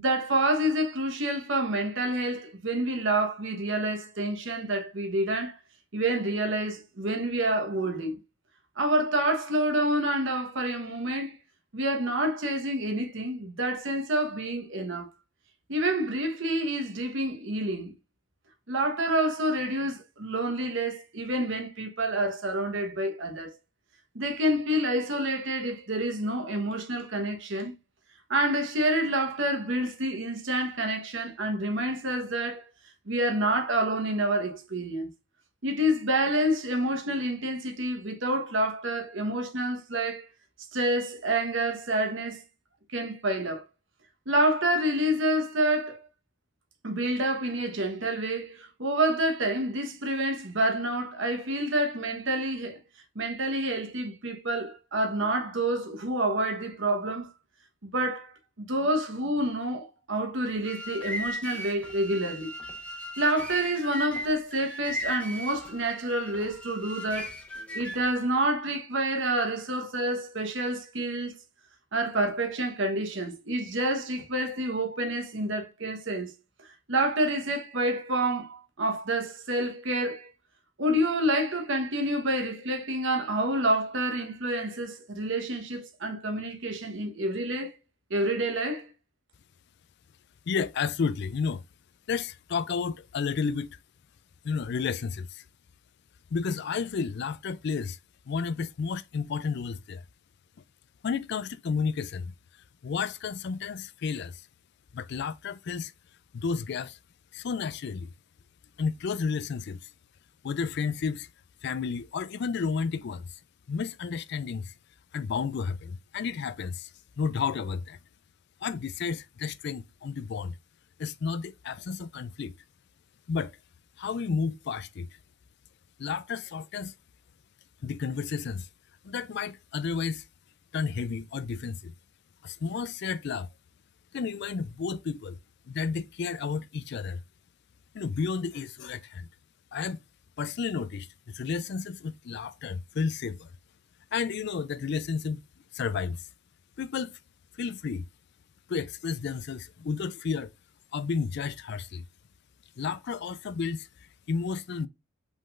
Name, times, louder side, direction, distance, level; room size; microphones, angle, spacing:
voice 1, 0.0-5.6 5.9-8.2 8.8-11.4 11.7-15.1 15.7-17.9 18.7-23.5 24.1-27.7 28.3-32.7 33.1-35.1 35.6-40.3 40.7-42.4 42.9-43.6 44.3-46.0 46.8-52.8 53.1-57.3 57.8-62.5 63.2-67.3 67.7-71.3 71.9-76.3 76.9-80.3 80.8-87.7 88.1-88.9, right 1 dB, 60° right, 1.1 m, -28 dB
sound 1, 60.5-68.1, left 1 dB, 5° left, 1.1 m, -38 dB
voice 2, 90.5-91.6 92.1-93.8 94.4-95.4 96.3-98.0 98.3-100.0 101.0-102.3 102.8-104.4 104.9-105.9 106.3-107.0 107.3-108.1 108.8-109.9 110.4-111.3 111.6-113.4 113.7-114.7 115.1-116.9 117.2-118.0 118.6-120.6 121.0-122.5 123.3-123.5 124.0-125.1 126.0-126.9 127.8-128.7 129.0-130.2 130.7-131.9 132.4-133.5 134.1-135.4 135.7-137.2 137.9-139.3 139.7-140.0 140.4-143.5 144.1-145.4 145.7-146.2 146.8-147.1 147.5-148.1 148.7-150.5 150.9-152.0 152.8-154.9, left 5 dB, 55° left, 0.3 m, -32 dB
5.2 x 3.8 x 2.5 m
head